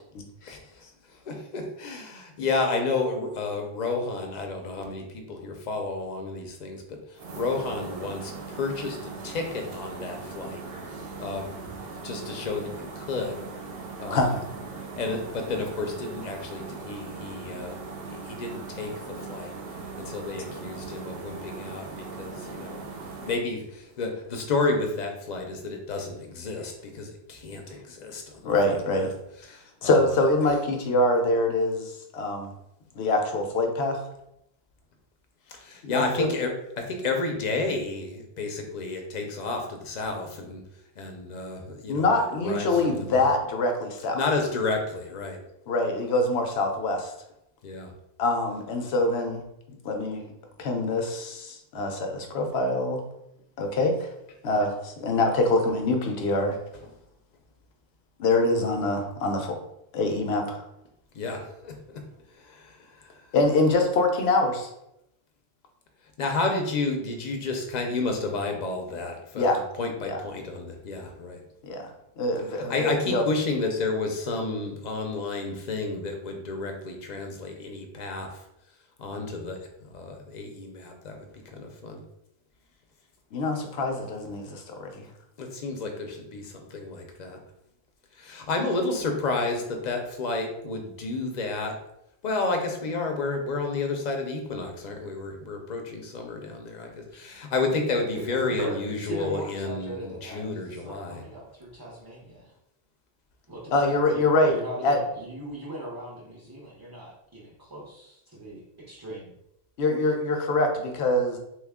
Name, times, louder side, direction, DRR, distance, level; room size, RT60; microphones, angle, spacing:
voice 1, 0.1-0.6 14.1-14.4 28.4-29.1 29.8-32.5 33.0-34.0 35.8-36.3 41.9-44.2 45.7-47.1 48.2-49.4 49.8-50.3 50.6-53.0 53.6-54.0 54.4-56.6 58.2-59.6 59.9-60.6 63.3-64.7 69.4-69.6 70.1-70.2 71.6-71.9 72.2-73.2 83.3-85.1 103.7-104.6 104.8-105.0 109.8-111.4, left 2 dB, 80° left, 4 dB, 0.9 m, -24 dB
voice 2, 1.2-10.6 11.2-11.6 12.0-13.4 14.0-14.2 14.8-19.5 19.8-22.9 23.2-29.1 29.4-30.0 35.5-40.6 41.0-43.3 44.1-45.4 47.6-47.9 61.1-61.7 62.3-63.3 66.2-71.4 72.5-78.4 79.0-82.0 85.4-87.4 88.1-91.7 92.2-101.2, left 3 dB, 50° left, 3 dB, 0.6 m, -31 dB
sound 1, 7.2-23.4, right 4 dB, 65° right, 0.8 m, -39 dB
voice 3, 98.6-102.5 103.5-109.3, right 1 dB, 30° right, -6 dB, 0.5 m, -39 dB
3.1 x 2.3 x 3.5 m, 0.81 s
omnidirectional pair, 1.1 m